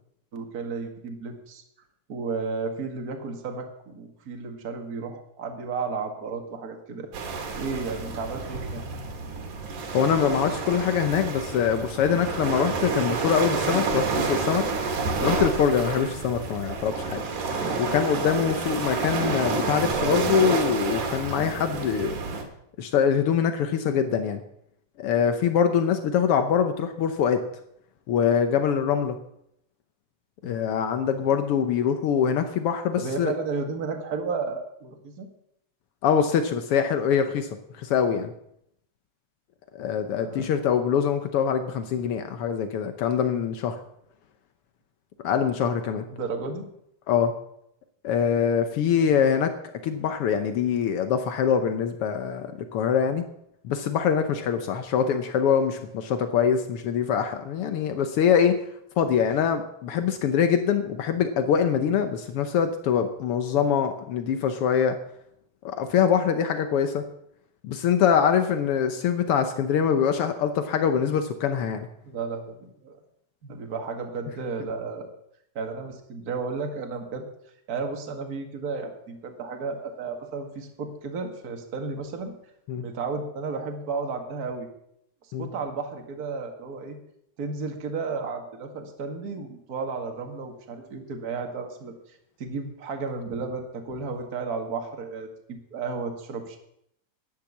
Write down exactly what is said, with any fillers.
وكان لا يجيب لبس، وفي اللي بياكل سمك، وفي اللي مش عارف بيروح عندي بقى على عبارات وحاجات كده. ايه يعني انت عملت ايه هناك؟ هو انا ما عملتش كل حاجه هناك، بس بورسعيد هناك لما رحت كان مشهور قوي بالسمك، رحت سوق السمك، رحت الفرجه، ما بحبش السمك فما طلبتش حاجه. وكان قدامي سوق مكان بتاع لبس برضه، وكان معايا حد اشت- الهدوم هناك رخيصه جدا يعني. آه، في برضه الناس بتاخد عباره بتروح بور فؤاد وجبل الرمله. آه، عندك برضه بيروحوا هناك في بحر طب بس. هي فعلا الهدوم هناك حلوه ورخيصه؟ اه، ما بصيتش، بس هي حلوه، هي رخيصه رخيصه قوي يعني. آه، ده اه. التيشيرت او بلوزه ممكن تقف عليك ب خمسين جنيه او حاجه زي كده، الكلام ده من شهر، اقل من شهر كمان. الدرجه دي؟ اه. آه، في هناك اكيد بحر يعني، دي اضافه حلوه بالنسبه للقاهره يعني. بس البحر هناك مش حلو بصراحه، الشواطئ مش حلوه، مش متنشطه كويس، مش نظيفه أح يعني. بس هي ايه، فاضيه يعني. انا بحب اسكندريه جدا وبحب اجواء المدينه، بس في نفس الوقت تبقى منظمه نظيفه شويه، فيها بحر، دي حاجه كويسه. بس انت عارف ان الصيف بتاع اسكندريه ما بيبقاش الطف حاجه، وبالنسبه لسكانها يعني. لا لا، ده بيبقى ده بيبقى حاجه بجد. لا، يعني انا من اسكندريه بقول لك انا بجد. يعني أنا بص، انا في كده يعني دي بجد حاجه. انا مثلا في سبوت كده في ستانلي مثلا، مم. متعود ان انا بحب اقعد عندها قوي. مم. سبوت على البحر كده اللي هو ايه، تنزل كده عند نفق ستانلي وتقعد على الرمله ومش عارف ايه، وتبقى قاعد بقى مثلا تجيب حاجه من بلبن تاكلها وانت قاعد على البحر، آه، تجيب قهوه تشرب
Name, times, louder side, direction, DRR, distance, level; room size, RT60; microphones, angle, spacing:
voice 1, 0.3-1.6 2.1-7.1 7.6-8.8 19.9-20.2 30.4-30.7 33.0-35.3 40.2-40.5 46.1-46.6 49.0-49.1 72.1-73.0 73.4-75.1 75.6-77.2 77.7-82.3 82.8-84.7 85.4-87.0 87.4-91.9 92.4-96.6, right 4 dB, 35° right, 4 dB, 1.7 m, -33 dB
sound 1, 7.1-22.4, right 4 dB, 70° right, 3.2 m, -29 dB
voice 2, 9.9-14.7 15.2-17.2 17.8-22.2 22.8-24.4 25.0-27.4 28.1-29.2 30.4-33.3 36.0-37.5 37.8-38.3 39.7-43.8 45.2-46.0 47.1-47.3 48.0-49.5 49.8-53.2 53.6-58.6 59.0-65.0 65.6-67.0 67.6-71.9 82.7-82.8 85.3-85.5, left 7 dB, 90° left, 8 dB, 1.2 m, -24 dB
12.0 x 10.0 x 7.2 m, 0.74 s
omnidirectional pair, 3.7 m